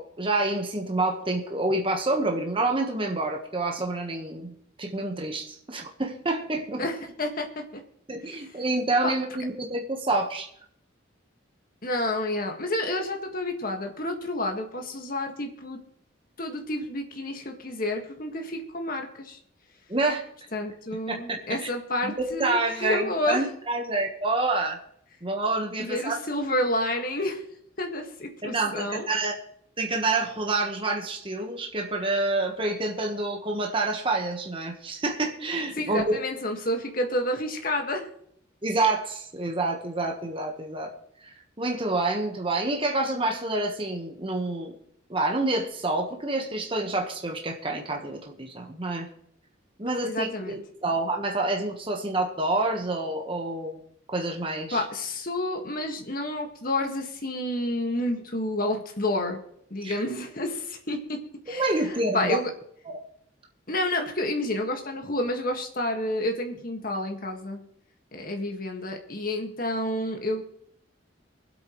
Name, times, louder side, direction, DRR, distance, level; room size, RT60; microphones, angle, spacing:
voice 1, 0.0-6.8 8.1-10.5 19.9-20.3 21.1-21.7 22.0-24.8 25.2-26.2 28.4-29.4 29.8-36.0 38.6-40.9 41.6-44.7 45.1-49.1 49.8-53.8 54.1-54.8 59.8-60.0 61.5-62.4, right 2 dB, 25° right, 2 dB, 1.2 m, -28 dB
voice 2, 6.8-7.8 8.3-8.5 9.0-9.1 11.8-15.8 16.4-19.4 20.5-23.4 25.8-27.4 27.8-29.1 35.8-38.1 50.1-50.6 54.7-59.4 59.7-62.5 63.7-67.6 68.1-70.4, left 1 dB, 45° left, 3 dB, 1.7 m, -29 dB
24.0 x 8.3 x 3.1 m, 0.70 s
head